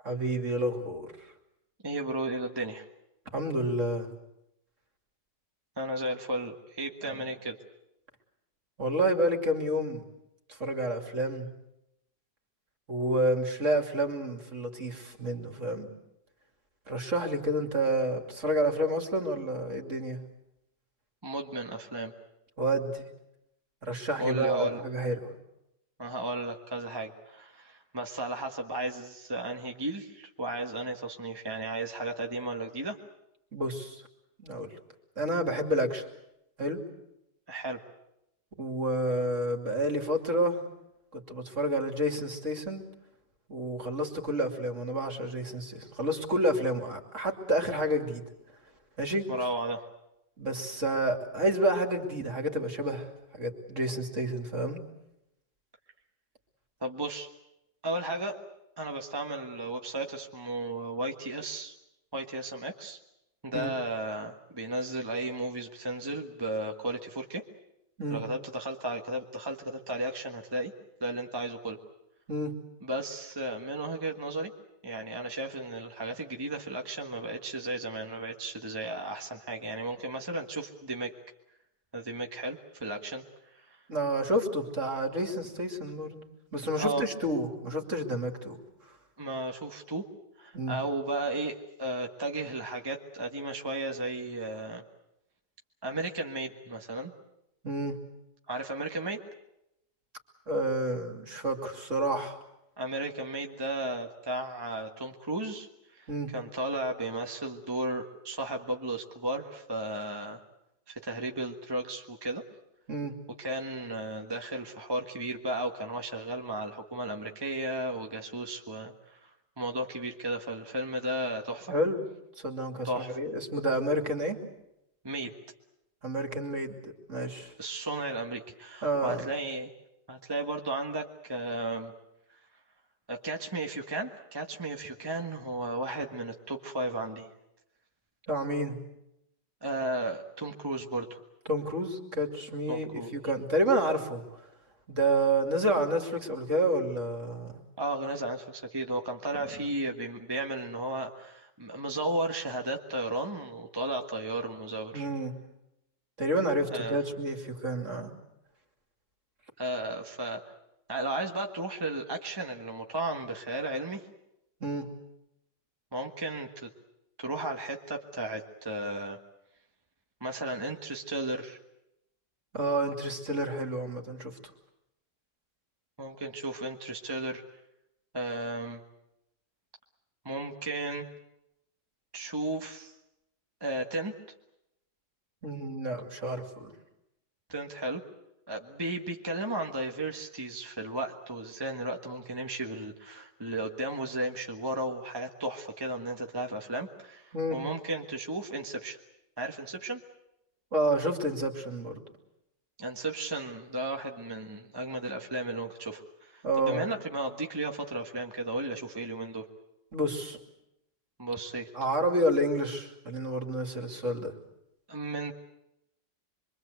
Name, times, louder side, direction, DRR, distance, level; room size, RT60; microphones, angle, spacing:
voice 1, 0.0-1.1 3.3-4.1 8.8-10.0 10.5-11.5 12.9-15.9 16.9-20.2 22.6-23.0 23.8-25.3 33.5-34.0 34.4-34.7 35.2-36.1 36.6-36.8 38.6-40.6 41.1-42.8 43.5-48.2 49.0-49.3 50.4-54.8 63.5-63.7 68.0-68.2 72.3-72.5 83.9-86.2 86.5-88.6 90.5-90.8 97.6-98.0 100.5-102.4 106.1-106.3 112.9-113.1 121.7-122.0 122.4-124.4 126.0-127.5 128.8-129.3 138.3-138.8 141.5-144.2 144.9-147.6 154.9-155.3 156.2-158.1 164.6-164.9 172.5-174.4 185.4-186.7 197.3-197.6 200.7-202.0 206.4-206.9 209.9-210.4 211.7-214.3, right 1 dB, 45° right, 3 dB, 3.2 m, -29 dB
voice 2, 1.8-2.8 5.8-7.6 21.2-22.1 24.2-24.8 26.0-33.0 37.5-37.8 49.3-49.8 56.8-57.3 57.8-58.4 58.8-61.7 62.1-63.0 63.4-67.4 68.1-70.7 71.0-71.8 72.8-74.5 74.8-81.1 81.9-83.2 83.6-83.8 86.8-87.1 89.2-90.1 90.4-94.8 95.8-97.1 98.5-99.2 102.8-110.4 110.9-112.4 113.4-119.3 119.6-121.7 122.8-123.2 125.0-125.3 127.6-129.7 130.1-131.9 133.1-137.3 139.6-141.2 142.7-143.1 147.8-155.1 156.7-157.0 159.6-160.5 160.9-164.0 165.9-166.7 167.2-169.2 170.2-171.6 176.0-177.4 178.1-178.8 180.2-181.1 182.1-182.9 183.6-184.1 187.5-188.0 188.5-199.0 199.4-200.0 202.8-209.4 211.2-211.7 214.9-215.3, right 2 dB, 15° right, 3 dB, 1.3 m, -34 dB
26.0 x 23.5 x 8.1 m, 0.84 s
omnidirectional pair, 1.9 m